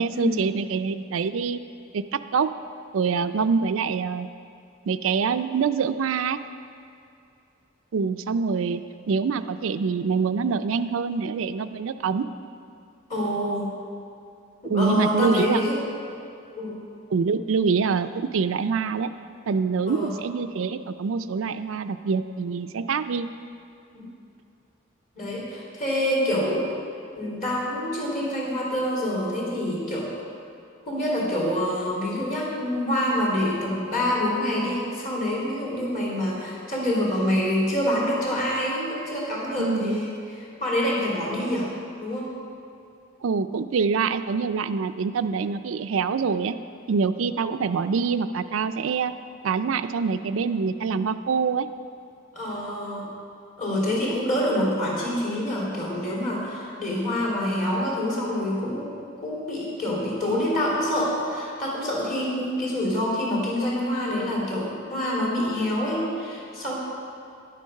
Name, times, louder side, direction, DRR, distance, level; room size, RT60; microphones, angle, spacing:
voice 1, 0.0-1.6 1.9-2.5 2.9-4.3 4.9-6.4 7.9-8.8 9.1-12.3 14.7-15.6 17.1-19.1 19.5-23.3 39.6-40.0 43.2-46.5 46.9-49.1 49.4-51.7, right 5 dB, 90° right, 10 dB, 0.4 m, -25 dB
voice 2, 13.1-13.7 14.6-15.8 16.6-16.8 19.9-20.1 23.9-24.0 25.1-26.6 27.2-30.1 30.8-40.1 40.6-41.7 42.0-42.3 52.3-53.1 53.6-58.9 59.2-66.7, left 1 dB, 40° left, -5 dB, 2.8 m, -26 dB
10.5 x 8.4 x 5.3 m, 2.6 s
head